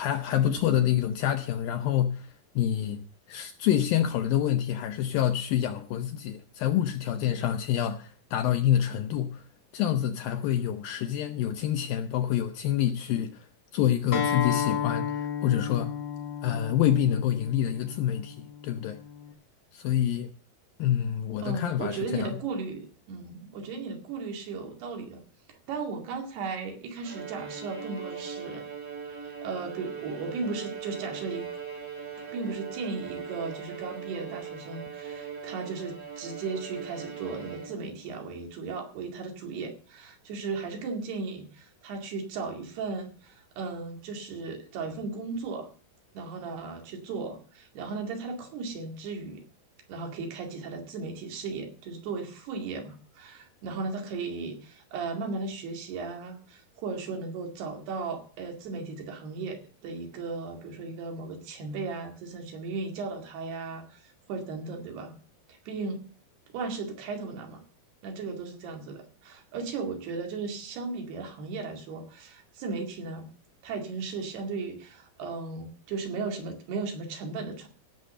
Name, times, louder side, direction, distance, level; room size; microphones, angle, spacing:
voice 1, 0.0-3.0 3.3-9.4 9.7-13.5 13.7-15.9 16.4-19.0 19.7-20.3 20.8-22.4, left 10 dB, 80° left, 2.1 m, -27 dB
Acoustic guitar, 14.1-19.3, left 7 dB, 50° left, 1.4 m, -33 dB
voice 2, 21.4-25.2 25.5-28.6 29.2-31.5 32.3-45.7 46.1-49.4 49.9-65.1 65.5-66.0 66.5-67.6 68.0-73.3 73.6-77.7, right 4 dB, 75° right, 4.2 m, -36 dB
Bowed string instrument, 27.0-38.1, right 6 dB, 25° right, 1.5 m, -40 dB
16.0 x 6.6 x 6.6 m
omnidirectional pair, 4.8 m